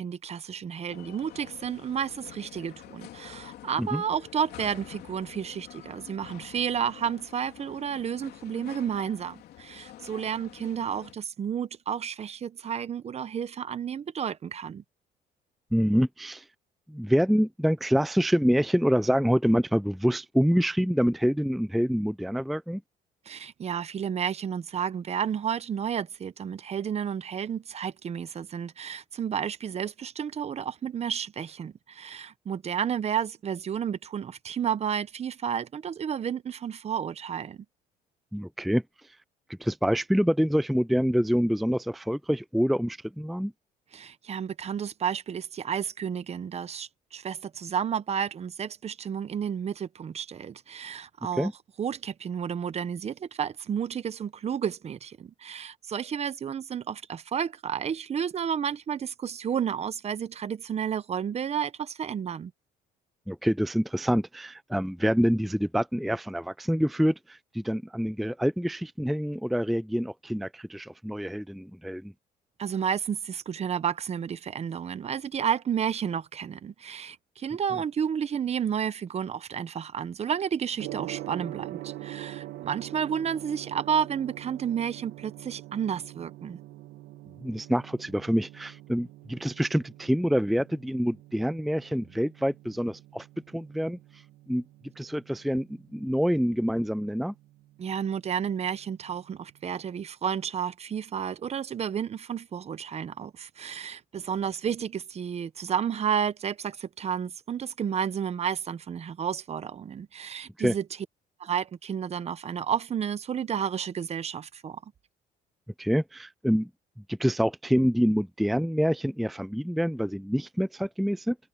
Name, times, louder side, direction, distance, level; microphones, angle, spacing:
voice 1, 0.0-14.8 23.3-37.6 43.9-51.5 51.8-62.5 72.6-86.6 97.8-110.8 111.4-114.8, right 8 dB, 40° right, 1.0 m, -31 dB
sound 1, 0.9-11.1, left 12 dB, 70° left, 3.4 m, -47 dB
voice 2, 15.7-16.5 16.9-22.8 38.3-38.8 39.6-43.5 51.4-51.5 63.3-72.1 87.4-93.3 93.5-94.6 95.0-97.3 110.6-110.7 115.8-116.7 117.1-121.4, equal, ahead, 0.5 m, -26 dB
Gong, 80.8-99.8, right 16 dB, 85° right, 1.2 m, -45 dB
cardioid pair, 110°, 17 cm